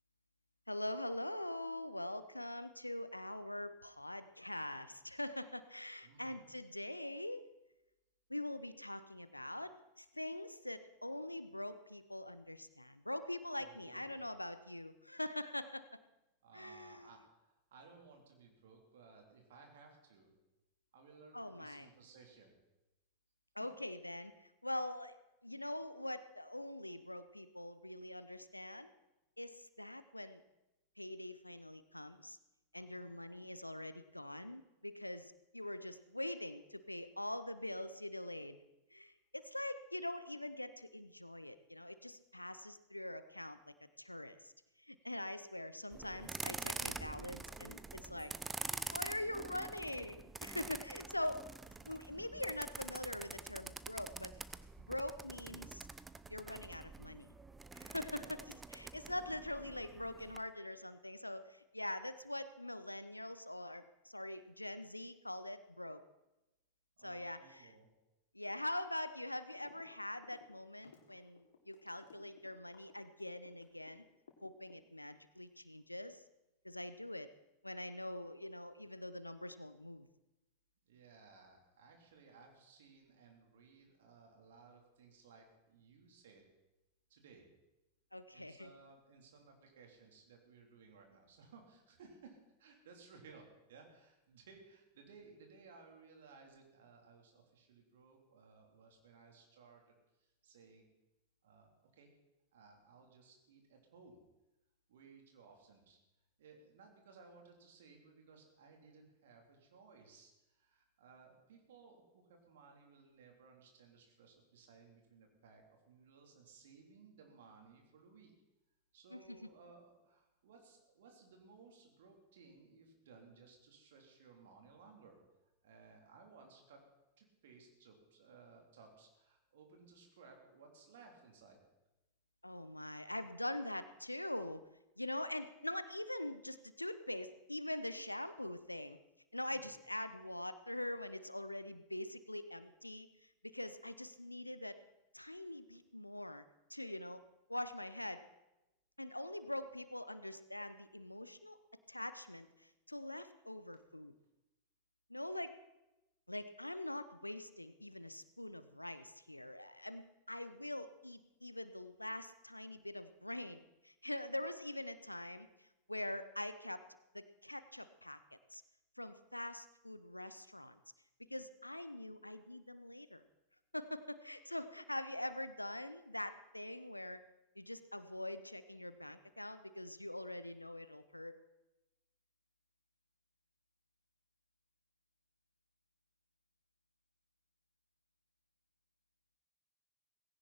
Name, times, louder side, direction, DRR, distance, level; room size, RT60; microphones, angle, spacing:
voice 1, 0.7-7.4 8.3-15.9 16.5-17.1 21.3-21.9 23.6-25.1 25.4-28.9 29.4-30.4 31.0-32.4 32.7-38.6 38.9-43.6 44.0-44.5 44.8-48.3 48.9-51.5 51.8-54.4 54.9-55.9 56.3-57.3 57.7-66.0 67.0-67.7 68.3-74.0 74.4-76.2 76.6-77.3 77.6-80.1 88.1-88.7 119.1-119.4 132.4-134.6 135.0-139.0 139.3-144.8 145.1-146.4 146.7-147.2 147.5-148.2 149.0-151.6 151.9-154.1 155.1-155.6 156.3-165.5 165.9-166.9 167.1-168.2 168.5-168.6 169.0-170.8 171.3-173.2 173.7-177.2 177.6-181.4, left 1 dB, 85° left, 13 dB, 0.8 m, -43 dB
voice 2, 6.0-6.5 13.6-14.2 16.4-20.3 20.9-22.5 23.6-23.7 32.8-33.5 51.2-51.4 58.0-58.4 67.0-67.9 80.9-86.4 87.1-87.5 88.3-99.9 100.2-100.8 101.4-102.1 102.5-104.2 104.9-106.0 106.4-118.3 118.9-125.2 125.6-126.8 127.2-131.6 139.5-139.6, right 4 dB, 60° right, 2 dB, 3.6 m, -60 dB
sound 1, 45.9-60.4, right 4 dB, 10° right, 0.8 m, -47 dB
sound 2, 69.6-69.8 70.1-73.9 74.3-75.2, left 7 dB, 65° left, 3.0 m, -61 dB
18.5 x 16.5 x 4.4 m, 0.97 s
figure-of-eight pair, 90°, 0 cm